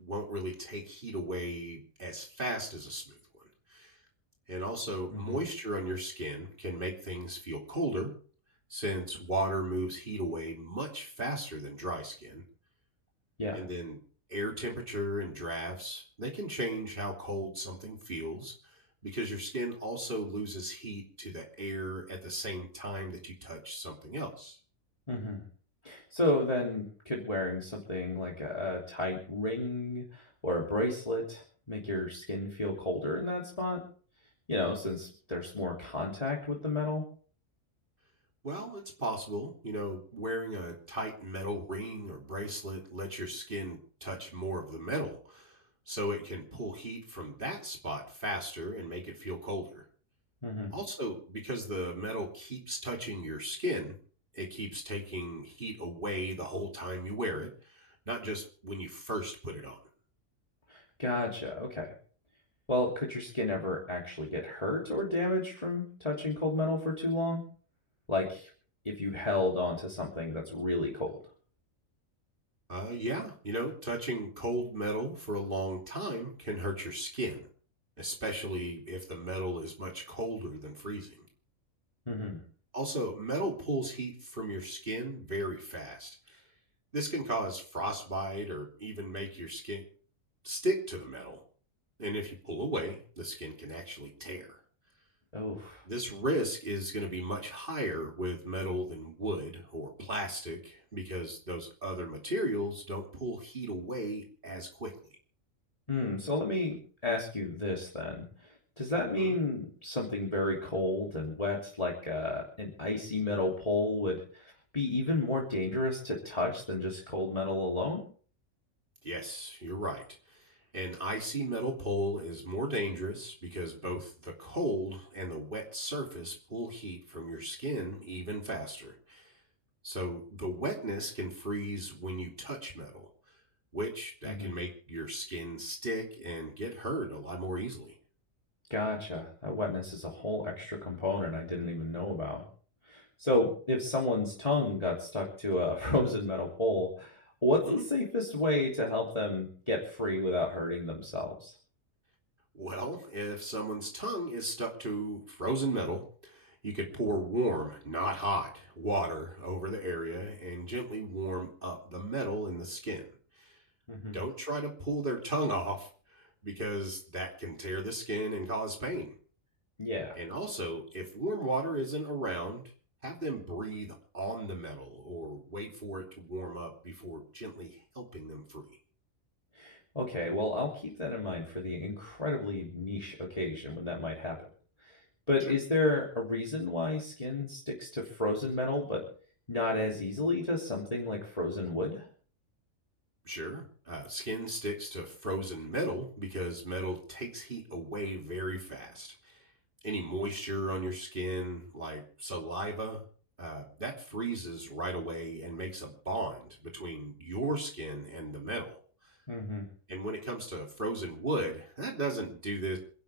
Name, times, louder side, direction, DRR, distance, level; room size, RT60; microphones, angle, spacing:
voice 1, 0.0-4.0 4.5-8.1 8.7-12.4 13.5-14.0 14.3-24.6 38.4-45.6 45.9-49.8 50.7-54.0 54.3-59.8 72.7-77.5 78.0-81.1 82.7-86.4 86.9-89.8 90.4-91.4 92.0-94.6 95.8-104.9 109.2-109.3 119.0-129.3 129.8-133.1 133.7-137.9 147.6-147.8 152.5-163.6 164.1-169.1 170.1-172.6 173.0-178.7 185.4-185.5 193.2-199.5 199.8-203.0 203.4-208.8 209.0-209.1 209.9-212.8, right 1 dB, 40° right, 0 dB, 3.1 m, -36 dB
voice 2, 25.1-25.4 25.8-33.8 34.5-37.0 50.4-50.7 60.7-61.9 62.7-67.4 68.1-68.5 68.8-71.2 82.1-82.4 95.3-95.8 105.9-106.8 107.0-118.0 134.2-134.5 138.7-142.5 142.9-151.5 163.9-164.2 169.8-170.1 179.5-184.4 184.8-185.0 185.3-189.0 189.5-192.0 209.3-209.7, left 2 dB, 25° left, -3 dB, 3.2 m, -32 dB
27.0 x 12.0 x 3.6 m, 0.43 s
omnidirectional pair, 1.3 m